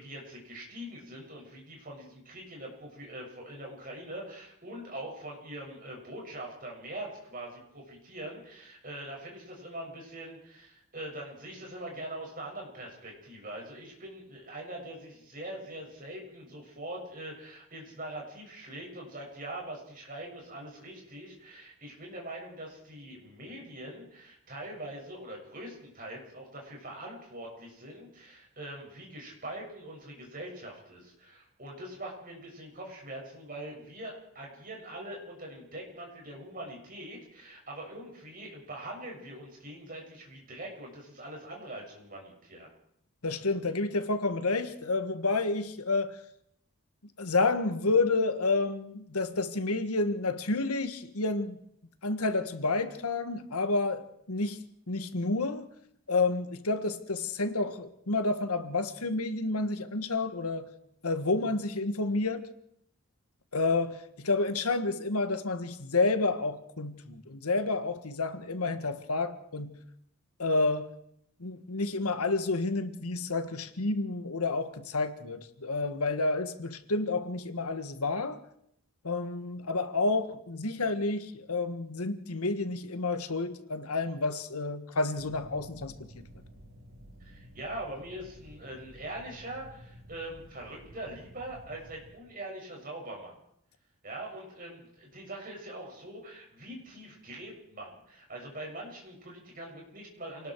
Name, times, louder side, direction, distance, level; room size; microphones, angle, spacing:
voice 1, 0.0-42.7 87.2-93.4 94.0-100.5, right 1 dB, 40° right, 7.0 m, -43 dB
voice 2, 43.2-46.2 47.2-51.6 52.0-54.6 54.9-55.7 56.1-60.7 61.0-62.5 63.5-69.7 70.4-70.9 71.4-78.4 79.0-86.2, left 3 dB, 90° left, 1.6 m, -30 dB
sound 1, 85.2-92.2, equal, 85° right, 4.9 m, -52 dB
28.0 x 19.5 x 4.8 m
head